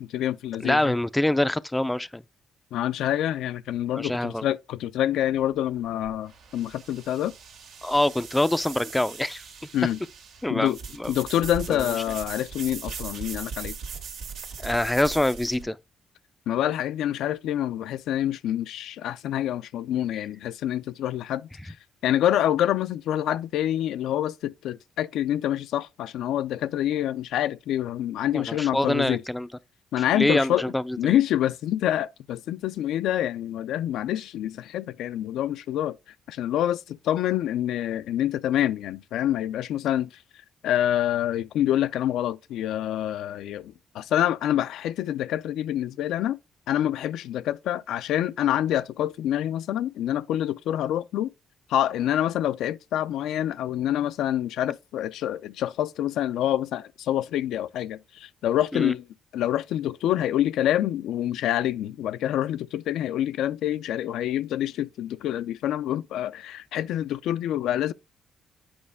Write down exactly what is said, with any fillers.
مونتيريان في اللذيذ لا، من يعني. مونتيريان ده انا خدت في الاول ما عملش حاجه. ما عملش حاجة يعني، كان ما برضو عملش كنت حاجه خالص. بترجع كنت بترجع يعني برضو لما لما خدت البتاع ده. اه كنت باخده اصلا برجعه يعني. امم ما- الدو- ما- الدكتور ده انت ما- مش عارف. عرفته منين اصلا؟ مين قالك عليه؟ انا حاجه اسمها فيزيتا. ما بقى الحاجات دي انا مش عارف ليه، ما بحس ان هي مش مش احسن حاجه او مش مضمونه يعني. بحس ان انت تروح لحد يعني، جرب او جرب مثلا تروح لحد تاني اللي هو بس تت- تتاكد ان انت ماشي صح، عشان هو الدكاتره دي مش عارف ليه عندي انا مشاكل مش مع فاضي بتوع انا فيزيت. الكلام ده. ما انا مش عارف انت ليه مش يعني مش فاضي هتعرف فيزيتا؟ ماشي، بس انت بس انت اسمه ايه ده يعني؟ ما ده معلش دي صحتك يعني، الموضوع مش هزار. عشان اللي هو بس تطمن ان ان انت تمام يعني، فاهم؟ ما يبقاش مثلا آه يكون بيقول لك كلام غلط يا يا اصل انا انا بح- حته الدكاتره دي بالنسبه لي انا انا ما بحبش الدكاتره، عشان انا عندي اعتقاد في دماغي مثلا ان انا كل دكتور هروح له ها، ان انا مثلا لو تعبت تعب معين، او ان انا مثلا مش عارف اتش- اتشخصت مثلا اللي هو مثلا اصابه في رجلي او حاجه، لو رحت امم ال... لو رحت للدكتور هيقول لي كلام ومش هيعالجني، وبعد كده هروح لدكتور تاني هيقول لي كلام تاني مش عارف، وهيفضل يشتم في الدكتور اللي قبليه. فانا ببقى حته الدكتور دي ببقى لازم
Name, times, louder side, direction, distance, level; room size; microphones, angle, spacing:
voice 1, 0.0-0.9 2.7-7.3 9.7-10.0 10.5-10.8 11.1-13.7 16.5-21.8 22.0-29.2 29.9-30.6 31.0-36.0 36.3-40.1 40.6-46.4 46.7-51.3 51.7-59.0 59.3-67.9, left 12 dB, 85° left, 0.4 m, -26 dB
voice 2, 0.6-2.2 3.9-4.4 7.8-9.4 10.4-10.7 11.0-11.1 11.7-11.8 14.6-15.8 28.3-29.5 30.1-31.2 58.7-58.9, left 1 dB, 10° left, 0.4 m, -25 dB
sound 1, 5.3-15.6, right 6 dB, 80° right, 2.0 m, -39 dB
8.6 x 5.0 x 3.4 m
cardioid pair, 90°, 0 cm